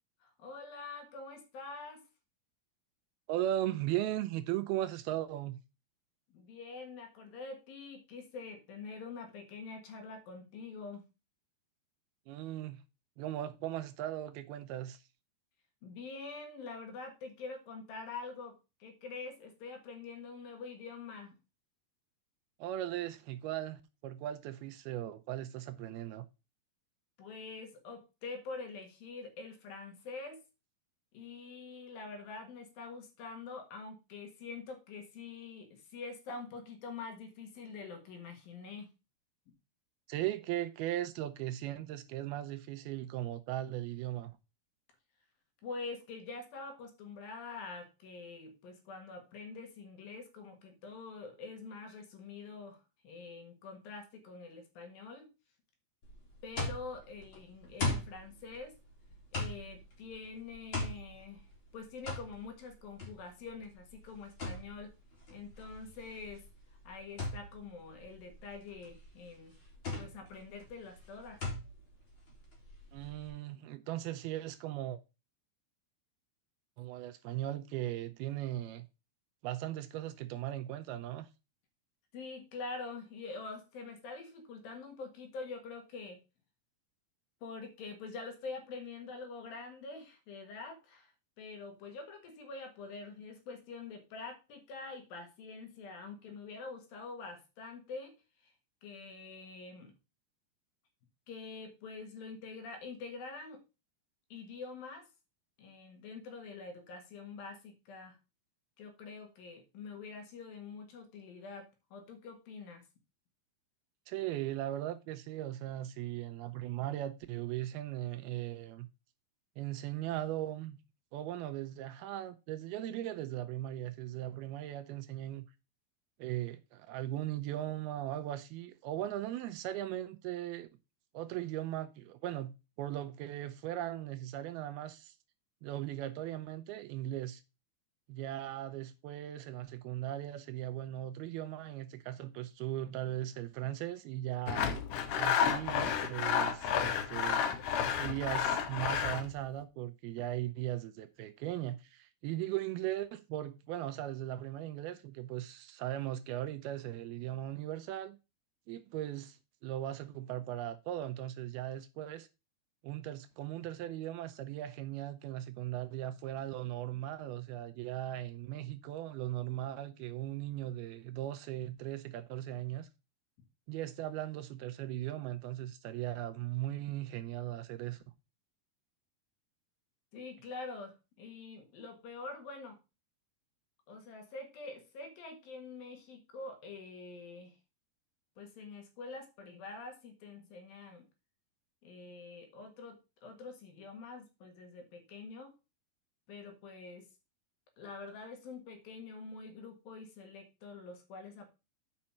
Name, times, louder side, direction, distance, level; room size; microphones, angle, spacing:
voice 1, 0.2-2.0 6.3-11.0 15.8-21.4 27.2-30.4 31.1-38.9 45.6-55.3 56.4-58.7 59.3-61.4 61.7-64.9 65.3-66.5 66.8-69.6 70.0-71.4 82.1-86.2 87.4-91.1 91.4-98.1 98.4-98.5 98.8-99.9 101.3-103.6 104.3-105.1 105.6-108.2 108.8-112.9 180.1-182.8 183.9-187.5 188.4-191.1 191.8-195.5 196.3-197.1 197.8-201.5, left 4 dB, 65° left, 3.3 m, -46 dB
voice 2, 3.3-5.6 12.3-12.8 13.2-15.0 22.6-26.3 40.1-44.4 72.9-75.0 76.8-78.9 79.4-81.3 114.1-118.9 119.6-120.8 121.1-125.5 126.2-130.7 131.1-135.1 135.6-137.4 138.1-144.7 145.1-147.5 147.8-158.2 158.7-159.4 159.6-162.3 162.8-172.9 173.7-178.0, right 13 dB, 80° right, 2.5 m, -38 dB
sound 1, 56.0-73.3, left 2 dB, 35° left, 2.9 m, -41 dB
Sawing, 144.5-149.3, left 8 dB, 85° left, 3.1 m, -31 dB
7.5 x 5.4 x 5.7 m
omnidirectional pair, 4.6 m